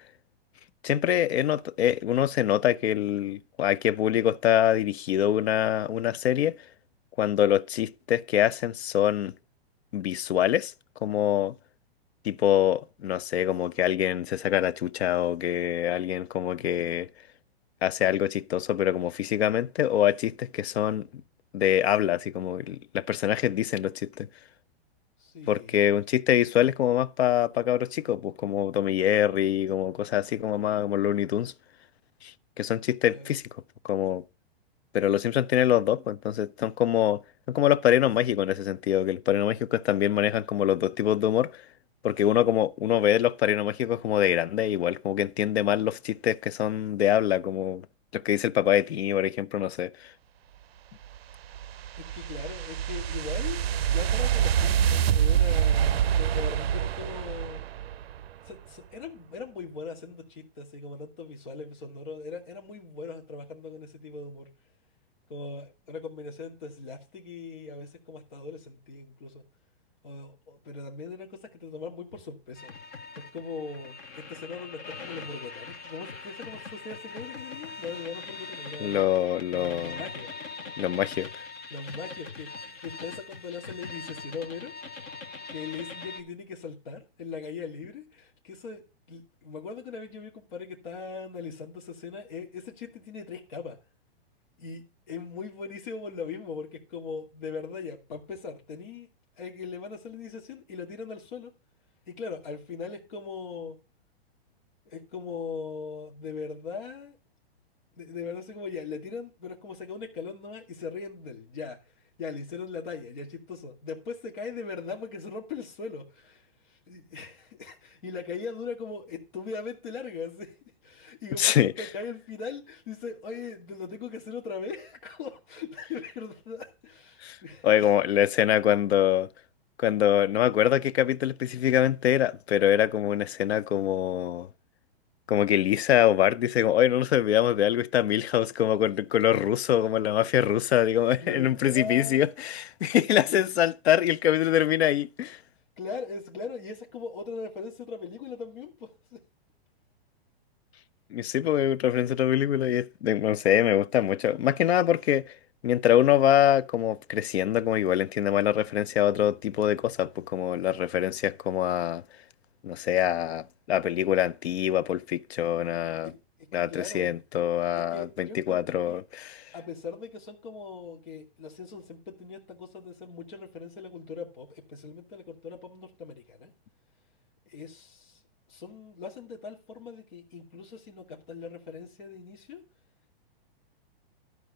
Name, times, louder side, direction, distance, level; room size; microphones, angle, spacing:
voice 1, 0.8-6.6 7.2-9.3 9.9-10.7 11.0-11.5 12.2-17.1 17.8-21.1 21.5-24.3 25.5-31.5 32.6-33.4 33.8-34.2 34.9-37.2 37.5-41.6 42.0-47.9 48.1-49.9 78.8-80.0 80.8-81.4 121.4-121.7 127.2-127.4 127.6-129.3 129.8-134.5 135.3-145.4 151.1-155.2 155.6-162.0 162.6-166.1 166.5-169.3, left 11 dB, 85° left, 0.6 m, -24 dB
voice 2, 25.2-25.8 33.1-33.4 52.0-53.6 53.9-57.6 58.4-64.5 65.3-69.4 70.0-72.7 73.1-79.2 79.5-80.3 81.7-84.7 85.0-85.1 85.5-93.8 94.6-99.1 99.4-101.5 102.1-103.8 104.9-107.2 107.9-128.3 141.2-142.2 143.3-143.7 145.8-149.2 166.0-166.1 166.4-167.2 167.7-169.0 169.5-176.5 177.5-178.2 178.5-182.6, left 5 dB, 50° left, 2.5 m, -40 dB
sound 1, 51.0-58.3, right 9 dB, 75° right, 0.6 m, -26 dB
sound 2, 72.5-86.2, left 4 dB, 15° left, 0.6 m, -42 dB
12.0 x 4.7 x 6.4 m
hypercardioid pair, 180°, 31 cm